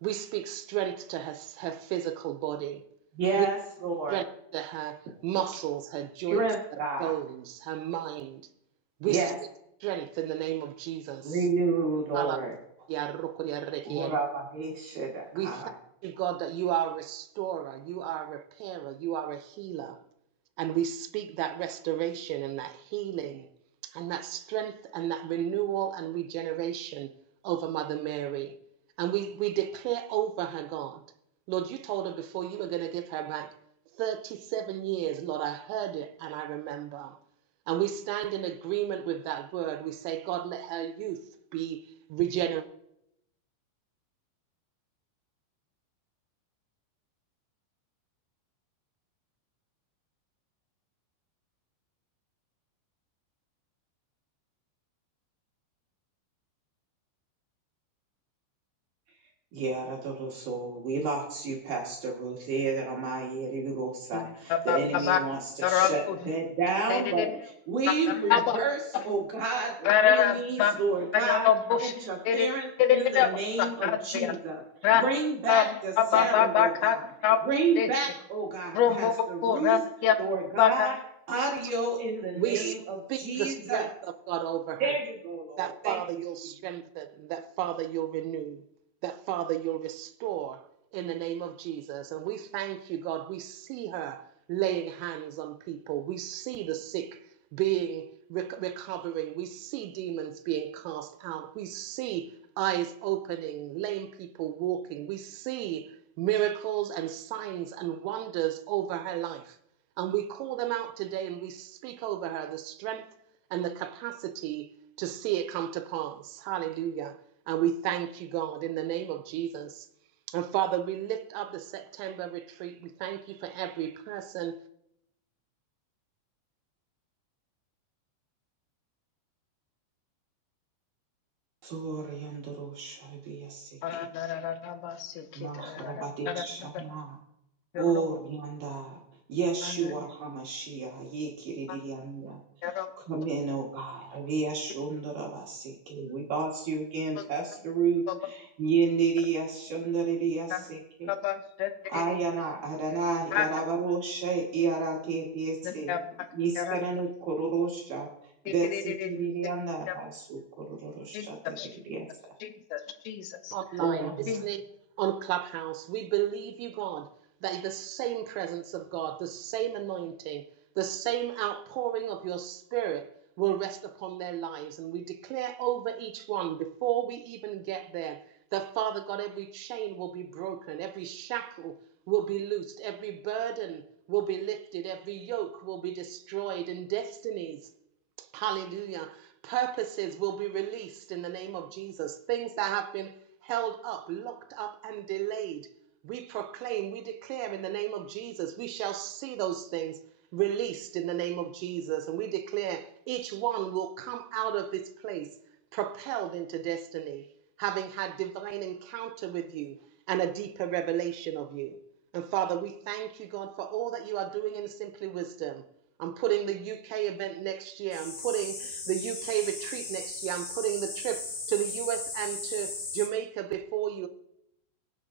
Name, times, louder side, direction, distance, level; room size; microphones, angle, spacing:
voice 1, 0.0-2.8 3.4-3.5 4.1-4.2 4.5-6.5 7.0-8.4 9.0-9.3 9.8-11.4 12.1-12.4 12.9-14.2 15.3-15.6 16.0-20.0 20.6-23.5 23.8-27.1 27.4-28.6 29.0-31.0 31.5-33.5 34.0-37.2 37.7-41.2 41.5-42.7 82.4-82.8 83.1-85.0 85.6-88.6 89.0-90.6 90.9-109.6 110.0-113.1 113.5-114.7 115.0-117.2 117.5-119.9 120.3-124.6 163.5-164.6 165.0-167.1 167.4-170.5 170.8-173.1 173.4-178.2 178.5-181.8 182.1-187.6 188.2-193.1 193.4-195.7 196.0-200.0 200.3-205.3 205.7-207.3 207.6-209.8 210.1-211.8 212.1-215.6 216.0-224.1, right 12 dB, 85° right, 3.2 m, -33 dB
voice 2, 3.2-4.2 6.3-7.1 9.0-9.4 11.2-12.5 13.9-15.7 59.5-71.5 71.8-74.6 75.0-77.0 77.4-79.8 80.2-81.0 81.3-83.9 84.8-86.0 131.6-133.7 135.3-137.2 137.8-139.0 139.3-142.4 143.0-151.1 151.9-156.0 156.3-158.1 158.5-162.1 163.8-164.3, right 4 dB, 65° right, 2.5 m, -31 dB
voice 3, 64.1-65.2 65.6-66.2 66.9-67.3 68.1-68.6 69.9-70.8 71.1-71.9 72.3-72.5 72.8-73.3 73.6-74.3 74.8-75.0 75.5-77.0 77.2-77.4 77.8-77.9 78.7-80.2 80.6-80.9 133.8-136.8 137.7-138.0 139.6-139.9 141.7-141.8 142.6-142.9 150.5-150.6 151.1-152.2 153.3-153.5 155.6-156.1 156.6-156.9 158.5-159.1 159.9-160.0 161.1-161.3 161.6-161.7 162.4-162.8 163.1-163.5 164.3-164.5, left 9 dB, 80° left, 3.3 m, -26 dB
sound 1, 217.9-223.1, left 3 dB, 45° left, 2.3 m, -37 dB
23.0 x 7.9 x 2.5 m
omnidirectional pair, 5.9 m